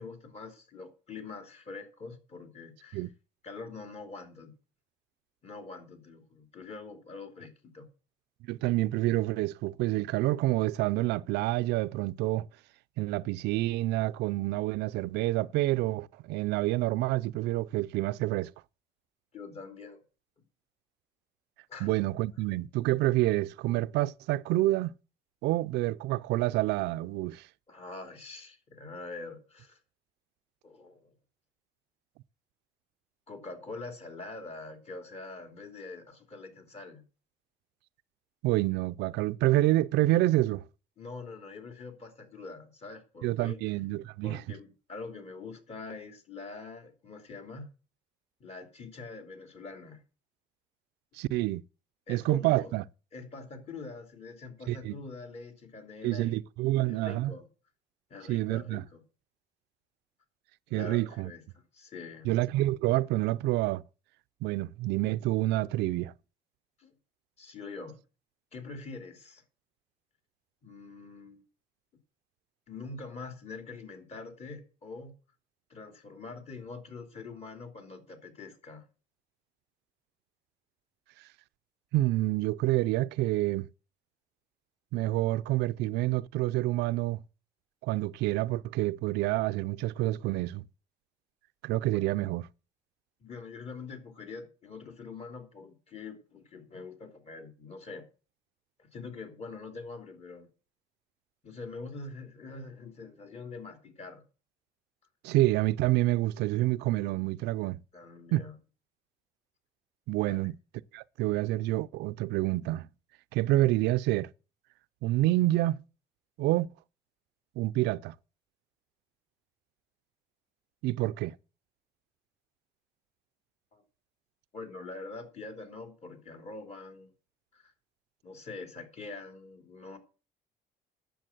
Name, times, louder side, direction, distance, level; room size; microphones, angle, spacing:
voice 1, 0.0-3.1 3.4-4.5 5.4-7.9 19.3-20.0 20.4-20.5 21.7-21.9 27.7-29.8 30.6-31.1 33.3-37.0 41.0-43.6 44.2-47.7 48.4-50.0 52.1-52.7 53.1-56.4 56.7-57.5 58.1-59.0 60.7-62.3 66.8-67.0 67.4-68.0 68.5-69.4 70.6-71.5 72.7-75.1 75.7-78.8 91.9-92.1 93.2-98.1 98.8-100.5 101.4-104.2 107.9-108.5 110.2-110.5 123.7-123.8 124.5-127.1 127.5-127.7 128.2-130.0, left 3 dB, 40° left, 3.1 m, -44 dB
voice 2, 8.5-12.5 13.0-18.5 21.8-24.9 25.4-27.4 38.4-40.6 43.2-44.4 51.1-51.6 52.1-52.8 54.7-54.9 56.0-57.3 58.3-58.8 60.7-61.3 62.3-63.8 64.4-66.1 81.9-83.7 84.9-87.2 87.8-90.6 91.6-92.5 105.2-107.8 108.3-108.4 110.1-110.5 110.9-112.9 113.3-114.3 115.0-115.8 116.4-116.7 117.6-118.1 120.8-121.3, right 17 dB, 85° right, 0.5 m, -28 dB
10.0 x 7.1 x 7.7 m
cardioid pair, 110°, 17 cm